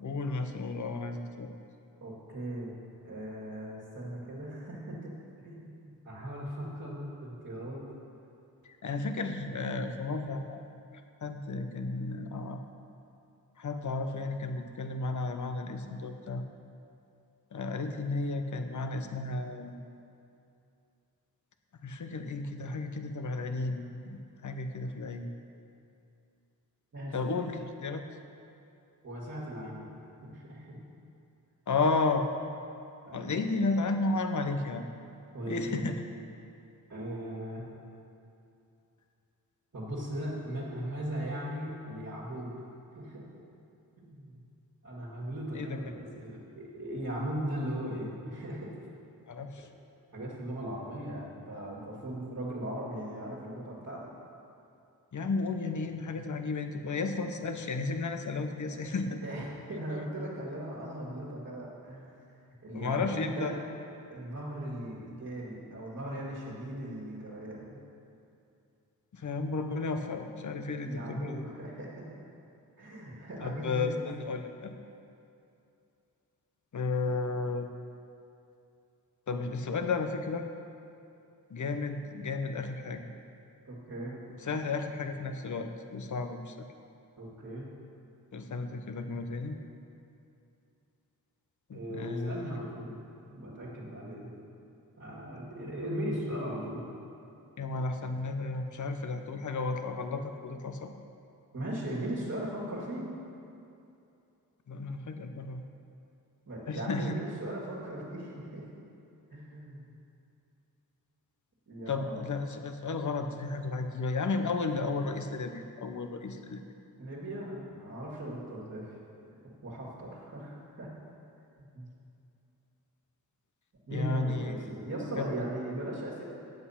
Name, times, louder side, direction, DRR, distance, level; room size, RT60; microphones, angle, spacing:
voice 1, 0.0-1.5 8.6-10.6 11.2-12.6 13.6-16.4 17.5-19.8 21.8-25.3 27.1-28.0 31.7-32.3 33.1-34.8 35.5-36.0 45.5-45.8 49.3-49.7 55.1-59.2 62.7-63.6 69.1-71.4 73.4-74.7 76.7-77.7 79.3-80.5 81.5-83.0 84.4-86.7 88.3-89.6 91.7-92.5 97.6-100.9 104.7-105.6 106.7-107.2 111.9-116.6 123.9-124.5 125.2-125.3, left 3 dB, 55° left, 7 dB, 0.8 m, -33 dB
voice 2, 2.0-2.7 3.0-5.8 6.0-7.8 26.9-27.3 29.0-30.0 30.2-30.8 33.1-33.3 35.3-35.9 36.9-37.7 39.7-42.6 43.0-43.3 44.0-44.4 44.8-48.7 50.1-54.1 59.2-62.2 62.6-63.7 64.1-67.8 70.8-72.2 72.8-74.1 83.7-84.2 87.2-87.7 91.7-93.0 93.3-94.3 95.0-96.8 101.5-103.1 106.5-108.6 109.3-109.9 111.7-112.2 117.0-118.9 119.6-120.9 121.6-121.9 123.9-126.2, right 1 dB, 50° right, -8 dB, 2.0 m, -38 dB
8.0 x 8.0 x 5.7 m, 2.6 s
cardioid pair, 60°, 36 cm